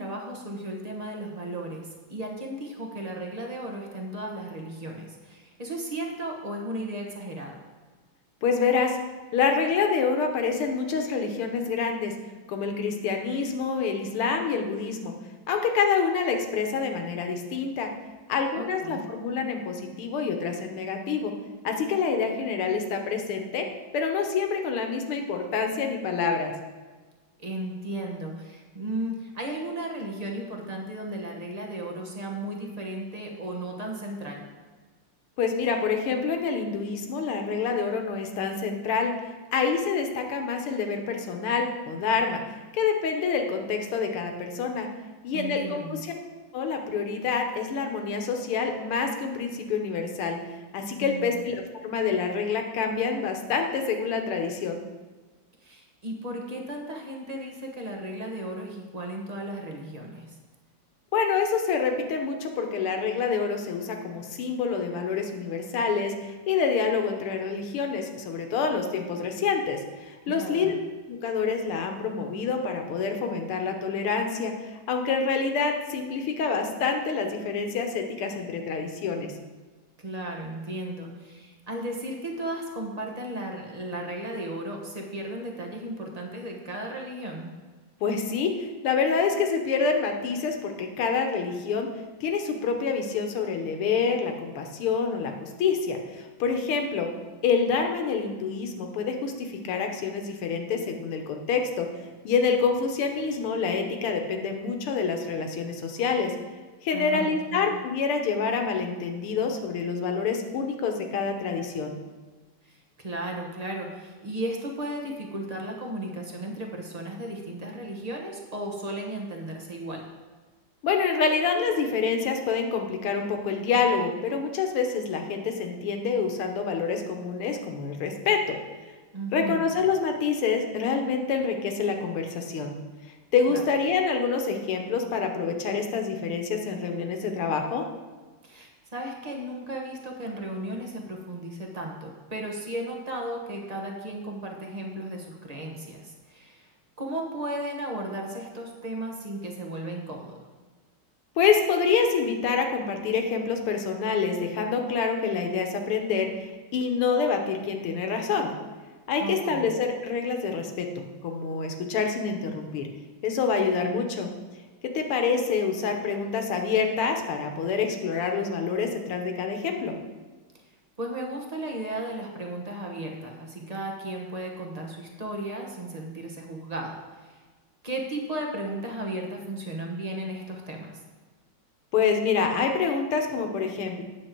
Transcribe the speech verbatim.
trabajo surgió el tema de los valores y a quién dijo que la regla de oro está en todas las religiones. ¿Eso es cierto o es una idea exagerada? Pues verás, la regla de oro aparece en muchas religiones grandes, como el cristianismo, el islam y el budismo, aunque cada una la expresa de manera distinta. Algunas la formulan en positivo y otras en negativo, así que la idea general está presente, pero no siempre con la misma importancia ni palabras. Entiendo. ¿Hay alguna religión importante donde la regla de oro sea muy diferente o no tan central? Pues mira, por ejemplo, en el hinduismo la regla de oro no es tan central. Ahí se destaca más el deber personal o dharma, que depende del contexto de cada persona. Y en el confucianismo la prioridad es la armonía social más que un principio universal. Así que el peso y la forma de la regla cambian bastante según la tradición. ¿Y por qué tanta gente dice que la regla de oro es igual en todas las religiones? Bueno, eso se repite mucho porque la regla de oro se usa como símbolo de valores universales y de diálogo entre religiones, sobre todo en los tiempos recientes. Los líderes educadores la han promovido para poder fomentar la tolerancia, aunque en realidad simplifica bastante las diferencias éticas entre tradiciones. Claro, entiendo. Al decir que todas comparten la, la regla de oro, ¿se pierden detalles importantes de cada religión? Pues sí, la verdad es que se pierden matices porque cada religión tiene su propia visión sobre el deber, la compasión o la justicia. Por ejemplo, el Dharma en el hinduismo puede justificar acciones diferentes según el contexto, y en el confucianismo la ética depende mucho de las relaciones sociales. Generalizar pudiera llevar a malentendidos sobre los valores únicos de cada tradición. Claro, claro. ¿Y esto puede dificultar la comunicación entre personas de distintas religiones o suelen entenderse igual? Bueno, en realidad las diferencias pueden complicar un poco el diálogo, pero muchas veces la gente se entiende usando valores comunes como el respeto. Ujú. Reconocer los matices realmente enriquece la conversación. ¿Te Claro. gustarían algunos ejemplos para aprovechar estas diferencias en reuniones de trabajo? Sabes que nunca he visto que en reuniones se profundice tanto, pero sí he notado que cada quien comparte ejemplos de sus creencias. ¿Cómo pueden abordarse estos temas sin que se vuelva incómodo? Pues podrías invitar a compartir ejemplos personales, dejando claro que la idea es aprender y no debatir quién tiene razón. Hay que Ok. establecer reglas de respeto, como escuchar sin interrumpir. Eso va a ayudar mucho. ¿Qué te parece usar preguntas abiertas para poder explorar los valores detrás de cada ejemplo? Pues me gusta la idea de las preguntas abiertas, así cada quien puede contar su historia sin sentirse juzgado. ¿Qué tipo de preguntas abiertas funcionan bien en estos temas? Pues mira, hay preguntas como por ejemplo,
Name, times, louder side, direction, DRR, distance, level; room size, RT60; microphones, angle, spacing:
voice 1, 0.0-7.5 18.5-19.0 27.4-34.5 45.3-46.0 51.0-51.4 55.6-60.4 70.3-70.8 80.0-87.5 106.9-107.8 112.7-120.0 129.1-129.7 133.5-133.6 138.4-146.7 147.0-150.3 159.2-159.7 171.0-177.4 177.8-181.0, right 1 dB, 30° right, 1 dB, 0.7 m, -35 dB
voice 2, 8.4-9.0 9.3-12.1 12.5-15.1 15.5-17.9 18.3-21.3 21.6-23.7 23.9-26.5 35.4-39.1 39.5-44.9 45.2-46.1 46.5-50.4 50.7-54.8 61.1-70.7 71.1-79.3 88.0-91.9 92.2-97.1 97.4-101.9 102.2-106.4 106.8-112.0 115.9-116.0 120.8-128.6 129.3-132.7 133.3-137.8 151.4-158.5 159.1-162.9 163.2-164.3 164.9-169.9 181.9-184.0, left 5 dB, 80° left, 4 dB, 1.9 m, -27 dB
9.2 x 7.4 x 4.5 m, 1.3 s
omnidirectional pair, 2.4 m